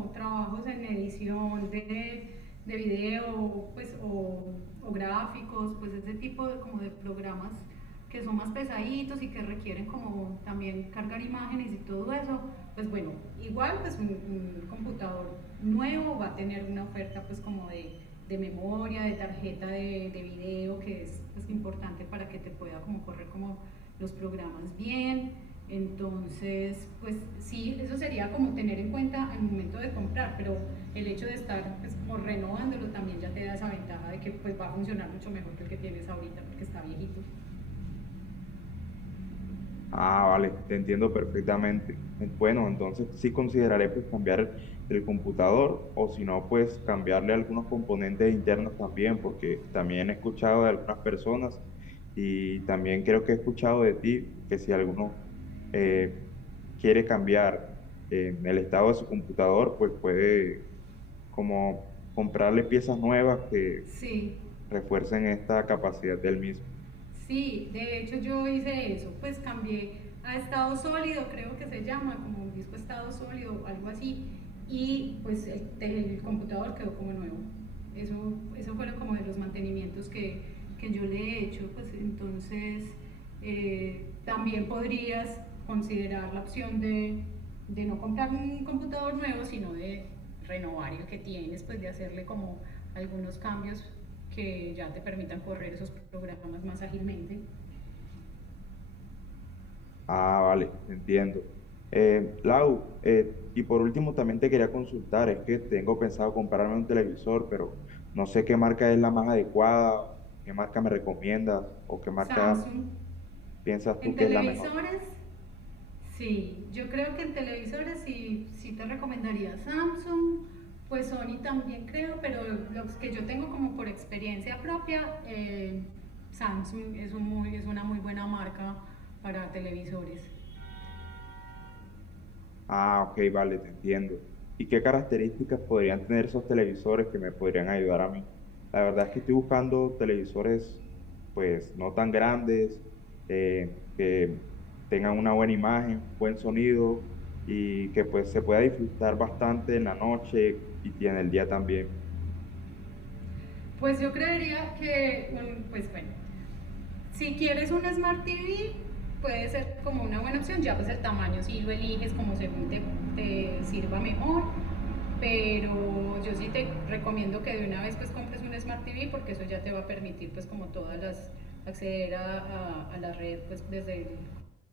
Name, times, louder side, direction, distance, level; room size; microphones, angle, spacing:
voice 1, 0.0-2.2 2.7-4.4 4.8-5.3 5.5-7.5 8.1-9.0 9.4-10.8 11.1-12.4 12.8-13.1 13.4-14.5 14.8-15.3 15.6-17.0 17.5-17.8 18.3-19.1 19.4-21.0 21.5-21.9 22.9-23.0 23.3-23.5 24.2-24.5 24.8-25.2 25.7-26.7 27.0-27.2 27.5-30.6 31.0-31.6 32.1-34.2 34.4-35.4 36.1-36.2 37.0-37.1 64.0-64.3 67.3-69.0 69.2-69.9 70.2-72.5 72.9-74.1 74.7-77.3 78.0-78.3 78.7-79.9 80.1-80.4 80.8-81.5 82.0-82.8 83.4-83.9 84.3-85.3 85.7-87.1 87.8-90.0 90.5-90.9 91.3-91.4 91.8-92.5 93.0-93.8 94.4-95.7 96.4-96.7 97.0-97.1 112.3-112.8 114.0-115.0 116.2-116.5 116.8-118.4 118.8-120.4 120.9-123.9 124.2-125.8 126.4-128.7 129.2-130.0 153.8-155.8 157.2-158.7 159.2-169.1 169.5-170.1 170.5-171.1 171.8-173.4 173.7-174.0, right 3 dB, 55° right, 2.0 m, -33 dB
voice 2, 39.9-41.8 42.2-44.5 44.9-51.5 52.2-54.2 54.5-55.1 55.7-56.1 56.8-57.6 58.1-60.6 61.4-61.8 62.2-63.8 64.7-66.5 100.1-101.4 101.9-103.3 103.6-110.1 110.5-111.6 111.9-112.5 113.7-114.7 132.7-134.2 134.7-138.2 138.7-140.6 141.4-142.7 143.3-143.7 144.0-144.4 144.9-147.0 147.5-150.5 150.8-151.9, left 5 dB, 40° left, 0.8 m, -27 dB
22.5 x 13.5 x 2.3 m
cardioid pair, 90°, 20 cm